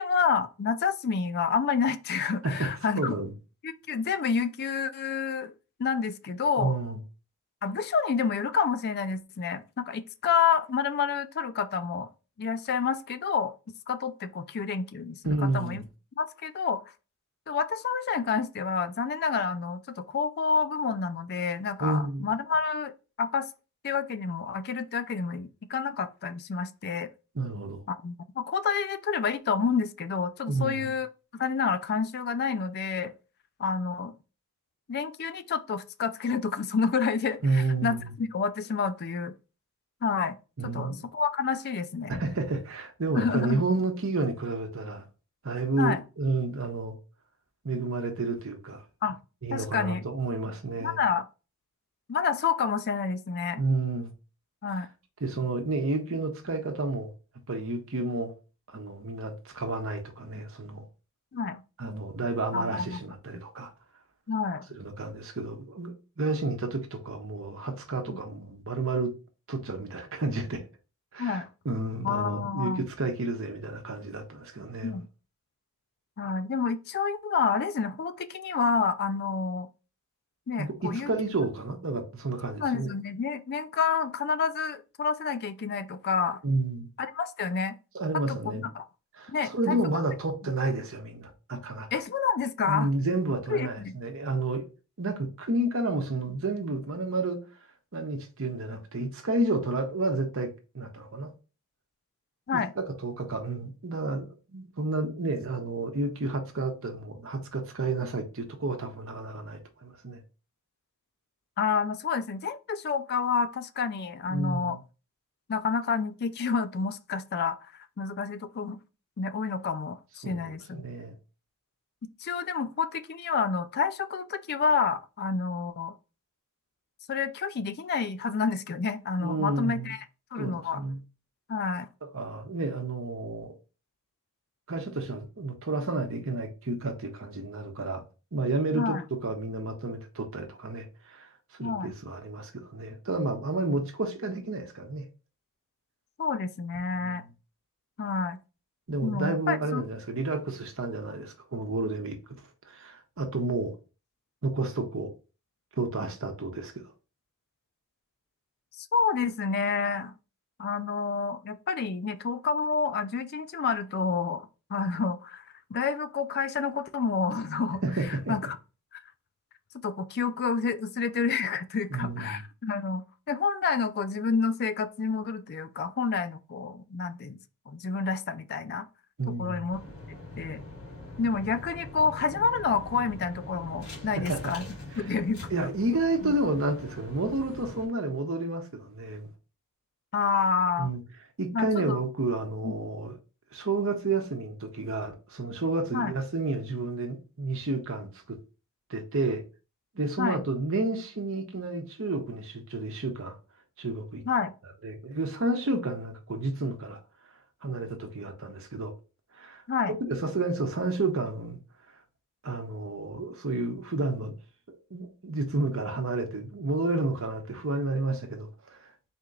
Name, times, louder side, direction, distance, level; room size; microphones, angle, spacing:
voice 1, 0.0-3.2 3.6-5.5 5.8-6.7 7.6-12.1 12.4-13.5 13.9-15.8 16.2-16.8 17.5-22.9 23.2-23.5 23.8-27.1 27.9-31.1 31.3-33.1 33.6-34.1 34.9-39.3 40.0-40.4 40.6-42.2 43.1-43.6 45.8-46.0 49.0-49.2 49.5-50.0 50.8-51.3 52.1-53.6 54.6-54.9 61.3-61.6 62.5-63.0 63.3-63.4 64.3-64.6 68.1-68.2 71.2-71.5 72.0-72.9 74.8-75.1 76.2-79.7 80.5-81.1 82.6-86.4 87.0-87.8 88.1-88.8 89.3-89.8 91.9-92.9 93.5-93.9 102.5-102.7 111.6-114.8 115.5-117.6 118.0-118.8 119.2-120.8 122.2-125.9 127.1-130.0 130.3-130.8 131.5-131.9 138.7-139.0 141.6-142.0 146.2-147.2 148.0-148.4 149.0-149.8 158.8-160.1 160.6-165.4 165.7-167.8 168.3-168.6 168.9-169.0 169.8-177.4 177.7-178.9 179.3-179.8 180.1-180.6 181.2-184.6 185.0-185.7 186.2-186.3 190.1-190.9 191.5-192.0 192.6-192.7 195.9-196.1 200.2-200.4 204.3-204.5 209.7-209.9, left 5 dB, 45° left, 0.4 m, -29 dB
voice 2, 3.0-3.3 6.6-7.0 15.2-15.8 21.8-22.3 27.3-27.8 30.5-30.9 37.4-38.1 40.6-41.1 42.1-45.1 45.4-47.0 47.6-48.8 49.4-51.0 53.6-54.1 55.2-57.1 57.5-58.3 58.7-60.8 61.8-63.7 64.8-69.1 69.5-70.6 71.1-75.0 80.6-82.9 86.4-86.9 87.9-88.6 89.2-91.9 92.7-94.7 95.0-97.4 97.9-101.3 102.5-110.2 114.3-114.8 120.2-121.1 129.2-129.9 130.4-131.0 132.1-133.5 134.7-138.0 138.3-139.0 139.2-141.3 141.6-145.1 146.9-147.3 148.9-152.2 152.7-153.7 154.4-155.1 155.8-156.8 167.8-168.5 171.9-172.4 179.2-179.6 184.2-184.7 185.0-185.1 185.5-189.3 190.8-191.0 191.4-193.1 193.5-198.4 198.9-199.4 199.9-203.4 203.8-204.2 204.8-207.0 207.6-208.9 209.4-209.6 210.1-211.6 212.4-214.3 214.7-218.9, right 2 dB, 65° right, 0.9 m, -31 dB
heavy door open close outside, 179.7-187.9, left 2 dB, 75° left, 2.7 m, -43 dB
4.3 x 2.9 x 3.7 m
head